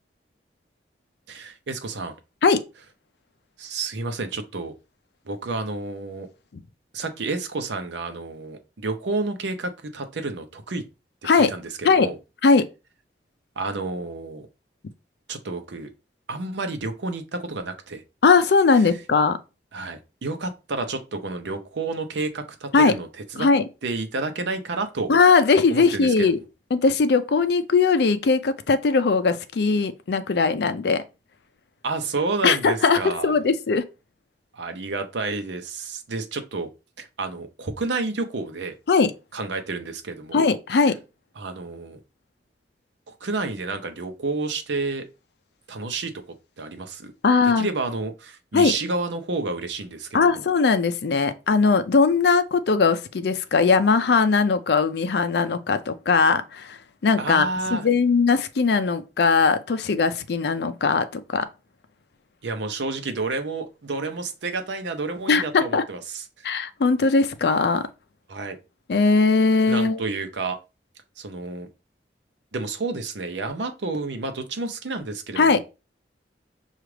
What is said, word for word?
エスコさん、はい。すいません。ちょっと、僕あの、さっきエスコさんがあの、旅行の計画立てるの得意って聞はい。いたんですけどはい。も、はい。あの、ちょっと僕、あんまり旅行に行ったことがなくて、ああ、そうなんですか。はい。よかったらちょっとこの旅行の計画立てるのはい。手伝っはい。ていただけないかなとああ、ぜひぜ思ってるんですけれどひ、も。私旅行に行くより計画立てる方が好きなくらいなんで。あ、そうなんですそうか。です。ありがたいです。で、ちょっと、あの、国内旅行ではい。考えてるんですけれども、はい。はい。あの、国内でなんか旅行して楽しいとこってあります？できれあばあの、あ、はい。西側の方が嬉しいんですけどああ、も。そうなんですね。あの、どんなことがお好きですか？山派なのか、海派なのかとか、なんか自ああ、然が好きなのか、都市が好きなのかとか。いやもう正直どれも、どれも捨てがたいな、どれもいいなと思ってます。本当ですか？はい。えー、なんというか、その、でもそうですね、山と海、まあどっちも好きなんですけれども、はい。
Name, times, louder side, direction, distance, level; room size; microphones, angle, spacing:
voice 1, 1.3-2.2 3.6-4.7 5.3-6.3 6.9-10.8 11.3-12.2 13.6-14.5 15.3-15.9 16.3-18.0 19.7-23.5 23.8-25.1 25.7-26.3 31.8-33.3 34.5-36.7 37.0-38.7 39.3-40.5 41.4-42.0 43.1-45.0 45.7-47.1 47.6-50.4 57.2-57.8 62.4-66.5 68.3-68.6 69.7-70.6 71.2-71.7 72.5-75.6, right 3 dB, 85° right, 0.7 m, -30 dB
voice 2, 18.2-19.4 22.7-22.9 23.4-23.6 25.1-26.4 26.7-31.0 32.4-33.8 38.9-39.1 40.3-41.0 47.2-47.7 48.5-48.7 50.1-61.5 65.3-65.8 66.4-67.9 68.9-70.0 75.4-75.6, left 4 dB, 70° left, 0.4 m, -20 dB
5.8 x 2.4 x 3.2 m
head